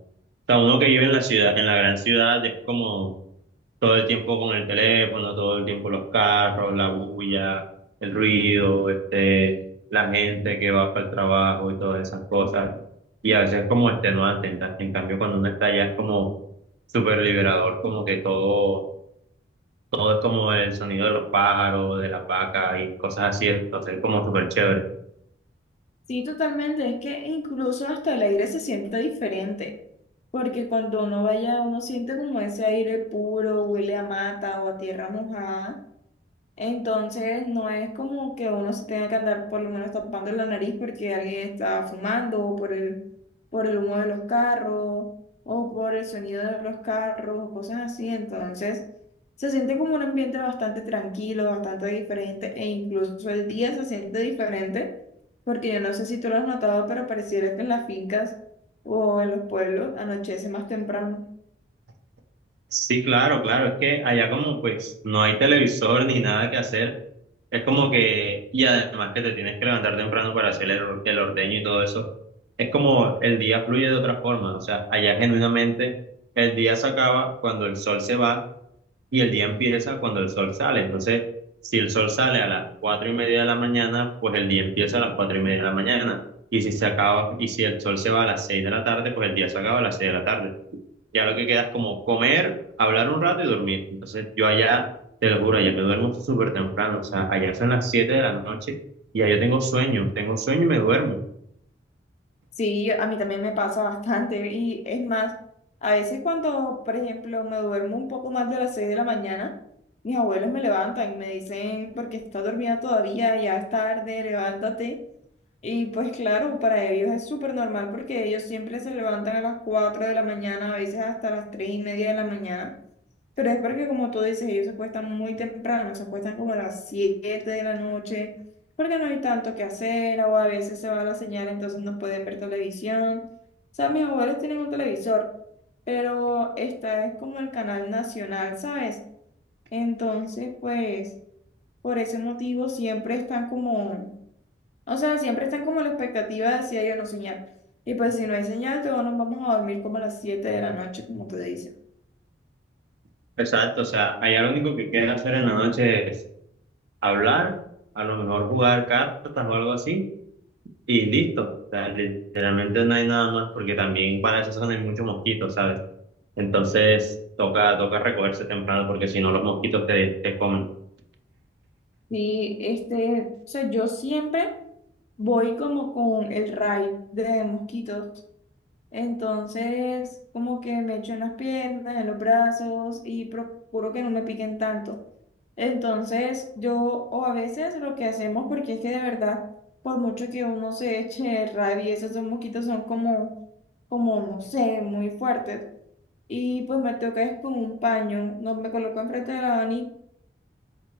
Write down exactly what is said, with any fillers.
sea, uno que vive en la ciudad, en la gran ciudad, es como todo el tiempo con el teléfono, todo el tiempo los carros, la bulla, el ruido, este, la gente que va para el trabajo y todas esas cosas. Y a veces es como extenuante, en en cambio cuando uno está allá es como súper liberador, como que todo, todo es como el sonido de los pájaros, de las vacas y cosas así, entonces es como súper chévere. Sí, totalmente. Es que incluso hasta el aire se siente diferente, porque cuando uno vaya, uno siente como ese aire puro, huele a mata o a tierra mojada. Entonces no es como que uno se tenga que andar por lo menos tapando la nariz porque alguien está fumando o por el, por el humo de los carros o por el sonido de los carros o cosas así. Entonces se siente como un ambiente bastante tranquilo, bastante diferente e incluso el día se siente diferente porque yo no sé si tú lo has notado, pero pareciera que en las fincas o en los pueblos anochece más temprano. Sí, claro, claro, es que allá como pues no hay televisor ni nada que hacer, es como que, y además que te tienes que levantar temprano para hacer el, or- el ordeño y todo eso, es como el día fluye de otra forma, o sea, allá genuinamente el día se acaba cuando el sol se va y el día empieza cuando el sol sale, entonces si el sol sale a las cuatro y media de la mañana, pues el día empieza a las cuatro y media de la mañana, y si se acaba, y si el sol se va a las seis de la tarde, pues el día se acaba a las seis de la tarde. Ya lo que queda es como comer, hablar un rato y dormir. Entonces yo allá, te lo juro, allá me duermo súper temprano. O sea, allá son las siete de la noche y allá tengo sueño, tengo sueño y me duermo. Sí, a mí también me pasa bastante y es más, a veces cuando, por ejemplo, me duermo un poco más de las seis de la mañana, mis abuelos me levantan y me dicen, porque estás dormida todavía, ya es tarde, levántate. Y pues claro, para ellos es súper normal porque ellos siempre se levantan a las cuatro de la mañana, a veces hasta las tres y media de la mañana. Pero es porque como tú dices, ellos se acuestan muy temprano, se acuestan como a las siete de la noche, porque no hay tanto que hacer, o a veces se va la señal, entonces no pueden ver televisión. O sea, mis abuelos tienen un televisor, pero esta es como el canal nacional, ¿sabes? Entonces, pues, por ese motivo siempre están como, o sea, siempre están como la expectativa de si hay o no señal. Y pues si no hay señal, todos nos vamos a dormir como a las siete de la noche, como te dicen. Exacto, o sea, allá lo único que queda hacer en la noche es hablar, a lo mejor jugar cartas o algo así, y listo. O sea, literalmente no hay nada más, porque también para esa zona hay muchos mosquitos, ¿sabes? Entonces toca, toca recogerse temprano, porque si no los mosquitos te, te comen. Sí, este, o sea, yo siempre voy como con el raid de mosquitos. Entonces, como que me echo en las piernas, en los brazos y procuro que no me piquen tanto. Entonces, yo, o a veces lo que hacemos, porque es que de verdad, por mucho que uno se eche el raid y esos dos mosquitos son como, como, no sé, muy fuertes. Y pues me toca es con un paño, no me coloco enfrente del abanico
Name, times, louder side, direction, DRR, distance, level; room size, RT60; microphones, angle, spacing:
voice 1, 0.5-3.1 3.8-7.6 8.0-9.6 9.9-12.8 13.2-16.3 16.9-18.8 20.0-24.8 62.7-66.9 67.5-72.0 72.6-75.9 76.4-78.4 79.1-81.2 81.6-86.2 86.5-90.5 91.1-92.5 92.8-94.8 95.2-98.8 99.1-101.2 153.4-156.2 157.0-157.6 158.0-159.1 159.4-160.0 160.9-165.8 166.4-170.6, right 3 dB, 65° right, 6 dB, 0.4 m, -22 dB
voice 2, 26.1-29.7 30.3-35.7 36.6-43.0 43.5-45.1 45.5-48.8 49.4-54.9 55.5-58.3 58.8-61.2 102.6-105.3 105.8-109.5 110.0-115.0 115.6-122.7 123.4-128.3 128.8-133.2 133.8-135.2 135.9-139.0 139.7-141.1 141.8-144.1 144.9-147.4 147.9-151.6 172.1-174.5 175.2-178.0 178.9-183.5 183.7-185.0 185.6-189.4 189.8-193.3 193.9-195.6 196.3-199.9, left 2 dB, 40° left, 5 dB, 0.4 m, -26 dB
3.9 x 2.2 x 3.0 m, 0.71 s
head